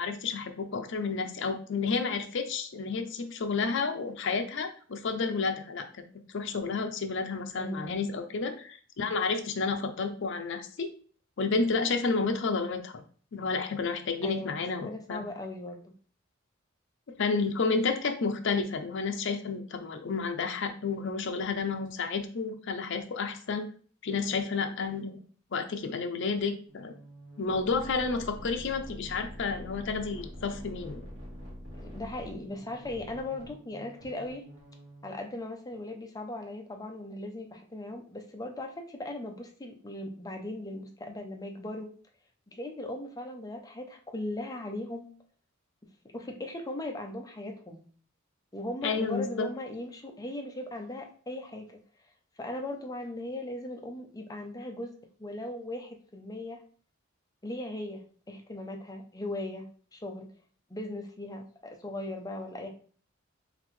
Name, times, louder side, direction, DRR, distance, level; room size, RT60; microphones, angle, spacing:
voice 1, 0.0-10.9 11.4-13.0 13.3-15.2 17.2-23.7 24.0-25.2 25.5-26.9 27.4-31.1 48.8-49.5, left 4 dB, 65° left, 6 dB, 0.5 m, -31 dB
voice 2, 7.6-8.0 14.2-14.5 14.9-15.9 24.3-24.4 31.8-34.5 35.0-41.9 42.5-45.1 46.1-47.8 48.5-51.8 52.4-54.9 55.2-56.6 57.4-60.3 60.7-62.7, left 1 dB, 20° left, 3 dB, 0.6 m, -38 dB
sound 1, 26.7-35.3, equal, 65° right, 1.7 m, -46 dB
3.9 x 3.4 x 3.2 m, 0.43 s
head